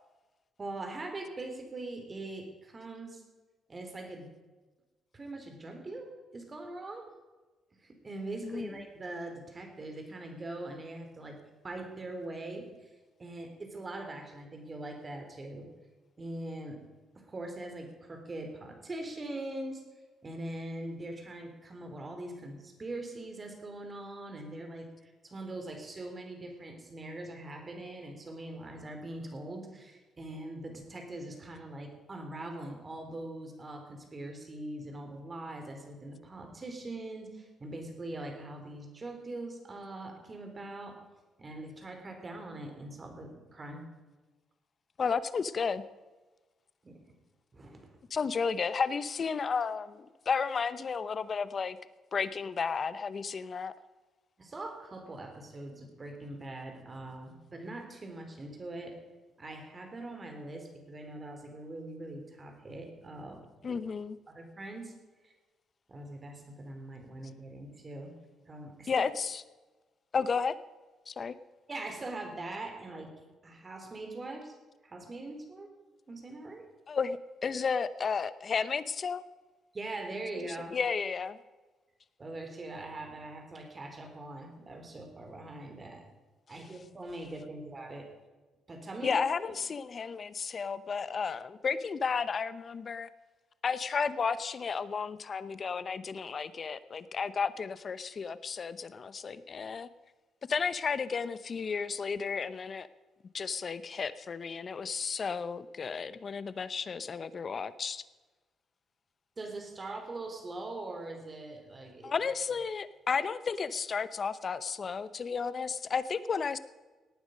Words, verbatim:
Well, habits basically it comes and it's like a pretty much a drug deal is going wrong. And basically Mhm. like the detectives, they kind of go and they have to like fight their way. And it's a lot of action. I think you'll like that too. And of course, it has like crooked politicians, and then they're trying to come up with all these conspiracies that's going on. And they're like, it's one of those like so many different scenarios are happening and so many lies are being told. And the detectives is kind of like unraveling all those uh, conspiracies and all the lies that's within the politicians, and basically like how these drug deals uh, came about, and they try to crack down on it and solve the crime. Well, that sounds good. It sounds really good. Have you seen um that reminds me a little bit of like Breaking Bad. Have you seen that? I saw a couple episodes of Breaking Bad, uh, but not too much into it. I have that on my list because I know that was like a really, really top hit uh, with Mm-hmm. other friends. I was like, that's something I might want to get into. Um, I still, Yeah, it's Oh, go ahead. Sorry. yeah, I still have that and like Housemaid's Wives. Housemaid's Wife? I'm saying that right? Oh, is it uh Handmaid's Tale? Yeah, there Is what you you said? go. Yeah, yeah, yeah. Those are two that I have that I have to like catch up on. That was so far behind that I hear so many good things about it. But tell me Yeah, I about. haven't seen Handmaid's Tale, but um, Breaking Bad, I remember I tried watching it a long time ago and I didn't like it. Like, I got through the first few episodes and I was like, eh. But then I tried again a few years later and then it just like hit for me and it was so good. One of the best shows I've ever watched. Does it start off a little slow or is it like it, Honestly, I don't think it starts off that slow, to be honest. I think when I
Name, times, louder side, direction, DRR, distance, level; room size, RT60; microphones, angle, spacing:
voice 1, 0.6-3.2 3.7-4.3 5.1-7.1 7.8-11.4 11.6-12.9 13.2-15.7 16.2-16.8 17.2-19.8 20.2-41.0 41.4-43.8 46.8-47.0 47.5-48.0 54.4-59.0 59.4-63.4 63.7-63.8 64.3-64.9 65.2-65.3 65.9-68.1 68.5-68.9 71.7-73.1 73.4-74.6 74.8-75.7 76.1-76.7 79.7-80.8 82.2-86.0 86.5-88.1 88.7-89.2 109.4-112.1, right 2 dB, 30° right, 4 dB, 3.5 m, -42 dB
voice 2, 8.4-8.8 45.0-45.8 48.1-51.8 52.1-53.7 63.6-64.2 68.9-69.4 70.1-70.6 71.1-71.4 76.9-79.2 80.3-80.5 80.7-81.4 89.0-93.1 93.6-99.9 100.5-102.9 103.3-108.0 112.0-116.6, left 5 dB, 45° left, 15 dB, 0.7 m, -33 dB
17.5 x 9.5 x 5.2 m, 1.2 s
cardioid pair, 90°, 0 cm